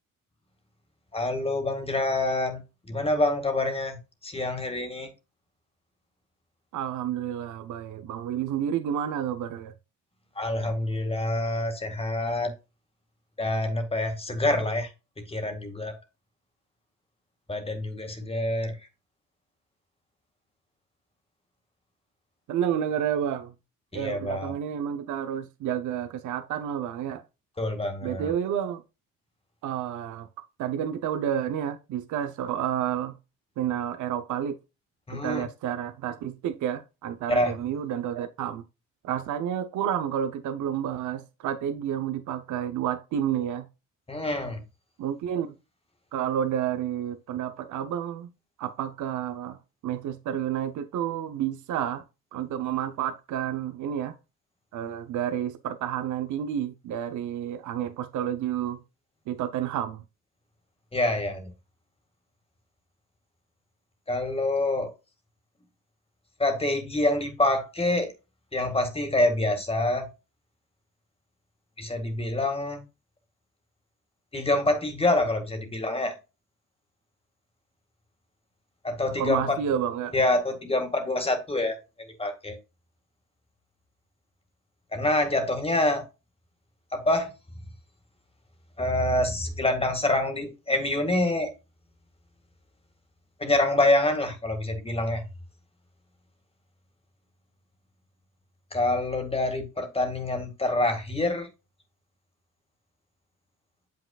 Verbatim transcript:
Halo Bang Jeran, gimana Bang kabarnya siang hari ini? Alhamdulillah baik. Bang Willy sendiri gimana kabarnya? Alhamdulillah sehat dan apa ya segar lah ya, pikiran juga, badan juga segar. Tenang dengarnya Bang. Ya Iya Bang, belakangan ini memang kita harus jaga kesehatan lah Bang ya. betul banget. B T W Bang, eh, tadi kan kita udah nih ya discuss soal final Europa League. Kita Hmm, lihat secara statistik ya antara ya, M U dan Tottenham. Rasanya kurang kalau kita belum bahas strategi yang mau dipakai dua tim nih ya. hmm, Mungkin kalau dari pendapat Abang, apakah Manchester United tuh bisa untuk memanfaatkan ini ya, eh, garis pertahanan tinggi dari Ange Postecoglou di Tottenham? ya, ya. Kalau strategi yang dipakai, yang pasti kayak biasa, bisa dibilang tiga empat tiga lah kalau bisa dibilang ya, atau tiga empat Formasi ya Bang ya. ya atau tiga empat dua satu ya yang dipakai. Karena jatuhnya apa eh, gelandang serang di M U ini penyerang bayangan lah kalau bisa dibilang ya. Kalau dari pertandingan terakhir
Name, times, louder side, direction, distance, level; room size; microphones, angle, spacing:
voice 1, 1.1-2.6 2.9-5.1 10.4-12.5 13.4-14.9 15.3-15.9 17.5-18.7 23.9-24.5 27.6-28.3 35.1-35.5 37.3-37.5 44.1-44.6 60.9-61.5 64.1-64.9 66.4-68.1 68.5-70.1 71.8-72.8 74.3-76.1 78.8-79.6 80.1-82.6 84.9-86.0 86.9-87.3 88.8-91.5 93.4-95.2 98.7-101.5, left 2 dB, 20° left, 1.9 m, -26 dB
voice 2, 6.7-9.7 22.5-23.5 23.9-27.2 28.0-28.8 29.6-30.3 30.6-33.2 33.6-34.6 35.1-38.6 39.0-43.7 45.0-45.5 46.1-48.3 48.6-52.0 52.3-54.1 54.7-58.8 59.3-60.0 79.2-80.2, right 10 dB, 75° right, 0.7 m, -30 dB
7.5 x 5.7 x 2.3 m
cardioid pair, 90°, 30 cm